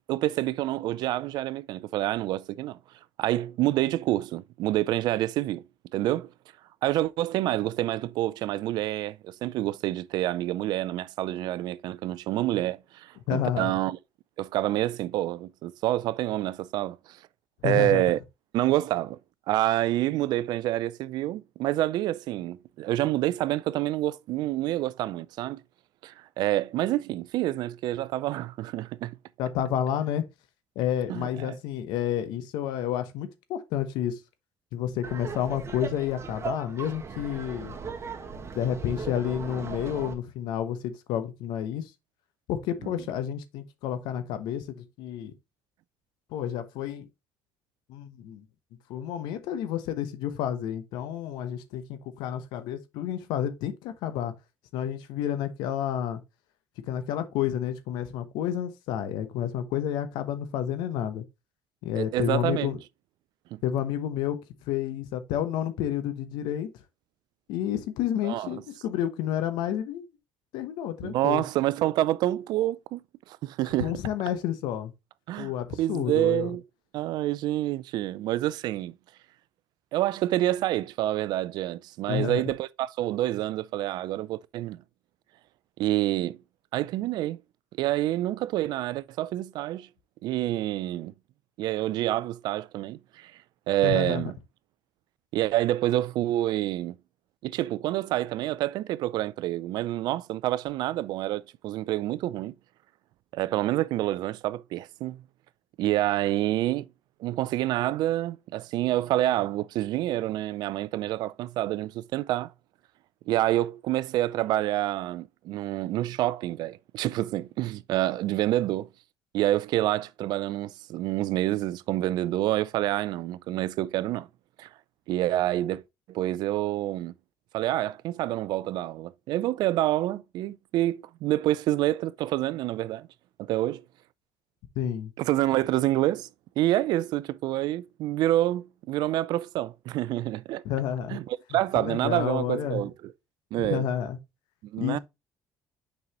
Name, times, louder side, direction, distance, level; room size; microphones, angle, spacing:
voice 1, 0.0-2.8 3.2-5.6 5.9-6.3 6.8-14.0 14.4-17.2 17.6-18.2 18.5-19.2 19.5-25.6 26.0-29.2 31.1-31.6 42.8-42.9 62.0-62.7 63.5-63.6 68.2-68.6 71.0-73.0 73.3-73.9 75.3-76.6 76.9-78.9 79.9-84.8 85.8-86.4 86.7-87.4 87.8-89.9 90.2-91.1 91.6-93.3 93.7-94.3 95.3-97.0 97.4-102.5 103.3-105.2 105.8-106.9 107.2-112.5 113.3-118.9 119.3-124.3 124.6-124.7 125.1-125.8 126.1-127.1 127.5-133.1 133.4-133.8 135.2-136.3 136.6-140.6 141.1-143.1 143.5-143.9 144.6-145.0, right 15 dB, 70° right, 0.4 m, -27 dB
voice 2, 13.3-13.7 17.6-18.0 29.4-30.2 30.8-34.2 34.7-37.7 38.6-41.9 42.5-45.3 46.3-47.1 47.9-48.4 48.9-54.3 54.7-56.2 56.9-61.2 61.8-62.8 63.6-64.4 64.7-66.7 67.5-70.1 70.5-71.4 73.8-74.9 75.4-76.5 82.1-82.4 93.8-94.2 134.8-135.1 140.6-141.2 141.7-142.8 143.6-144.2 144.8-145.0, left 10 dB, 80° left, 0.9 m, -30 dB
Laughter, 35.0-40.1, right 5 dB, 35° right, 1.7 m, -38 dB
6.8 x 5.4 x 3.0 m
supercardioid pair, 70°, 7 cm